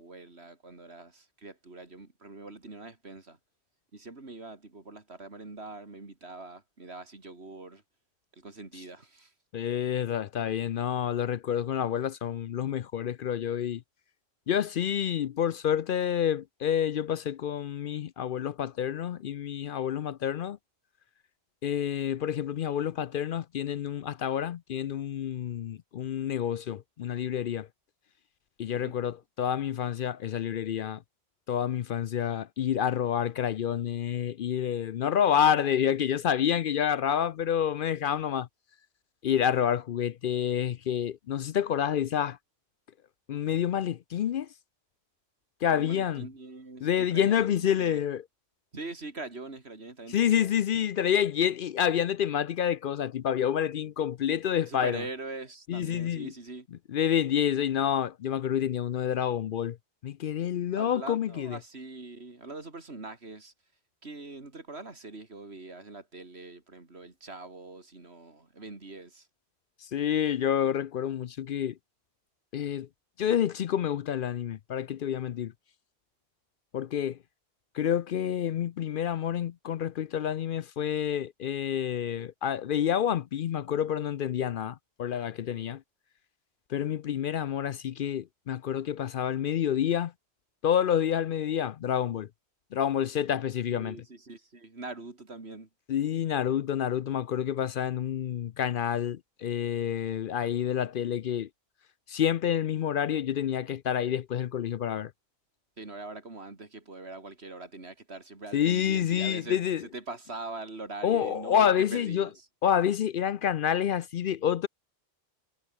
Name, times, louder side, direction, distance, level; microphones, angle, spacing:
voice 1, 0.0-3.4 3.9-7.8 8.4-9.3 28.7-28.9 45.7-48.0 48.7-50.5 54.6-56.7 60.8-63.5 64.0-69.3 93.7-95.7 105.8-112.5, right 3 dB, 75° right, 3.5 m, -43 dB
voice 2, 9.5-13.8 14.5-20.6 21.6-27.7 28.6-31.0 31.5-38.5 39.2-42.4 43.3-44.5 45.6-46.3 46.8-48.2 50.1-55.0 55.7-56.3 56.9-59.8 60.0-61.6 69.9-71.7 72.5-72.9 73.2-75.5 76.7-77.2 77.7-85.8 86.7-90.1 90.6-92.3 92.7-94.0 95.9-101.5 102.1-105.1 108.5-109.8 111.0-112.3 112.6-114.7, left 9 dB, 60° left, 0.7 m, -28 dB
omnidirectional pair, 1.1 m